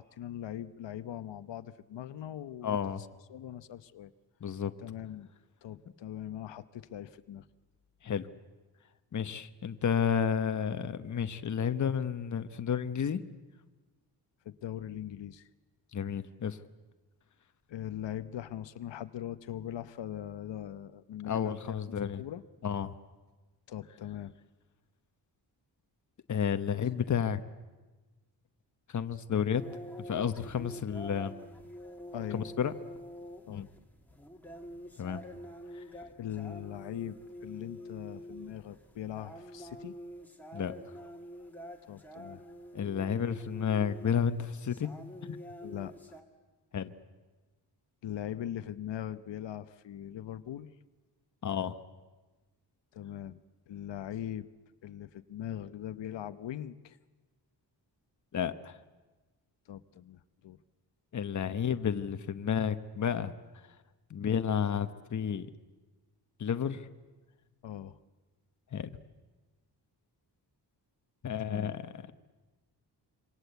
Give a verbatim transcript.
حاطين اللعيب لعيبه مع بعض في دماغنا، وانت اه تسال سؤال وانا اسال سؤال. بالظبط. تمام. طب تمام، انا حطيت لعيب في دماغي. حلو. ماشي انت. ماشي اللعيب ده من في الدوري الانجليزي. في الدوري الانجليزي. جميل اسم. اللعيب ده احنا وصلنا لحد دلوقتي هو بيلعب في ده- من اول الدوريات خمس الخمسه دوريات. الكبرى. اه. طب تمام. آه، اللعيب بتاعك خمس دوريات، في قصدي في خمس ال ايوه. خمس فرق. اه. مم. تمام. اللعيب اللي انت في دماغك بيلعب في السيتي. لا. طب تمام. اللعيب اللي في دماغك بيلعب انت في السيتي. لا. حلو. اللعيب اللي في دماغك بيلعب في ليفربول. اه. تمام. اللعيب اللي في دماغك ده بيلعب وينج. لا. طب تمام دور. اللعيب اللي في دماغك بقى بيلعب في ليفر. اه. حلو. آه.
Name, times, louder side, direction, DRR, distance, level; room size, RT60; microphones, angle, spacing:
voice 1, 0.0-2.8 3.3-4.1 4.8-5.3 5.6-7.5 14.4-15.5 17.7-21.7 22.2-22.4 23.7-24.3 32.1-32.5 33.5-33.7 36.2-40.0 41.9-42.4 45.6-45.9 48.0-50.7 52.9-54.5 54.8-57.0 59.7-60.6 67.6-68.0 71.5-71.7, left 11 dB, 90° left, 11 dB, 0.9 m, -41 dB
voice 2, 2.6-3.0 4.4-4.7 8.0-8.3 9.1-13.2 15.9-16.6 21.3-22.2 22.6-22.9 26.3-27.4 28.9-29.6 30.1-31.3 32.3-32.7 33.5-33.7 35.0-35.2 35.7-35.8 40.5-40.7 42.7-44.9 45.2-45.4 46.7-46.9 51.4-51.8 58.3-58.8 61.1-63.3 64.1-65.5 66.4-66.9 68.7-69.0 71.2-72.1, left 7 dB, 45° left, 10 dB, 1.0 m, -31 dB
sound 1, 29.5-46.2, equal, 5° left, 2.2 m, -47 dB
27.0 x 24.5 x 8.1 m, 1.2 s
wide cardioid pair, 160°, 42 cm